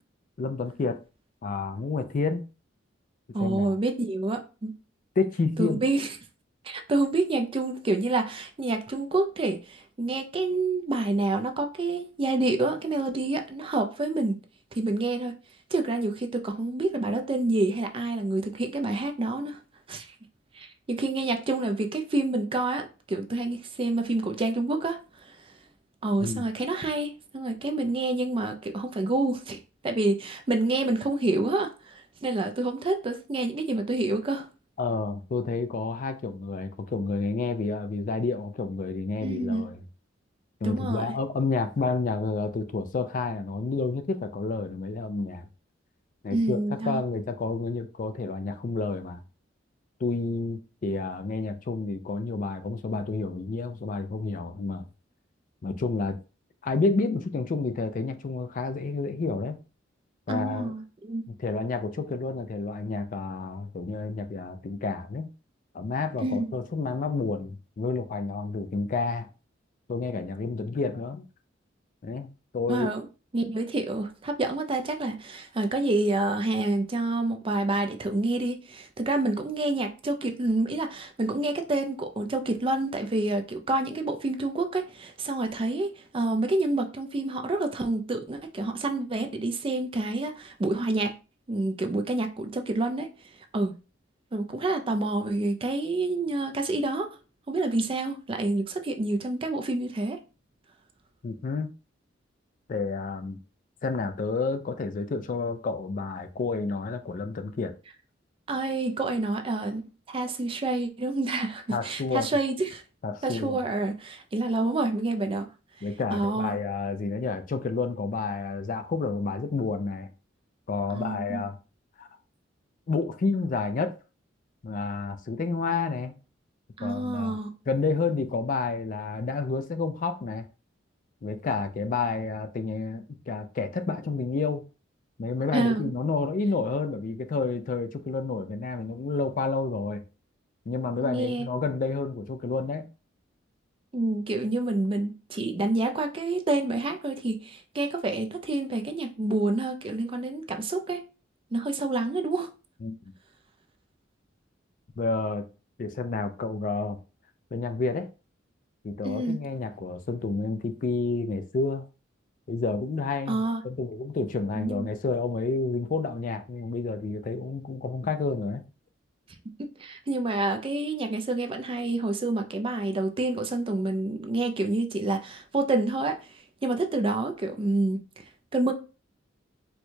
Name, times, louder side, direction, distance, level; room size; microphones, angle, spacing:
voice 1, 0.4-1.0 1.4-2.4 3.4-3.7 5.2-5.8 26.2-26.4 34.8-39.8 40.6-45.5 46.2-49.2 50.0-54.8 55.6-56.2 56.6-59.6 60.3-60.7 61.3-65.3 65.7-69.3 69.9-71.2 72.0-72.3 72.5-72.9 101.2-101.7 102.7-103.4 103.8-107.7 111.7-112.3 113.0-113.6 115.8-120.1 120.7-121.6 122.0-122.1 122.9-123.9 124.6-126.2 126.8-127.4 127.7-130.5 131.2-134.6 135.2-140.0 140.7-142.9 152.8-153.0 155.0-155.4 155.8-157.0 157.5-158.1 158.8-161.8 162.5-168.6, left 4 dB, 45° left, 0.3 m, -30 dB
voice 2, 3.3-4.7 5.6-6.1 6.6-14.4 14.8-15.4 15.7-19.6 19.9-20.1 20.5-25.0 25.2-25.4 26.0-34.5 39.2-39.7 40.6-41.1 46.3-47.0 60.3-61.3 66.2-66.6 72.7-73.0 73.3-91.1 91.5-93.1 93.5-93.7 94.3-97.1 97.5-100.2 108.5-112.8 113.2-115.5 116.1-116.6 120.9-121.5 126.8-127.5 135.5-135.9 141.0-141.5 143.9-151.0 151.5-152.5 159.0-159.4 163.3-163.6 164.5-164.9 169.8-178.0 178.5-178.7, right 2 dB, 30° right, 0.4 m, -28 dB
4.5 x 2.2 x 2.6 m
head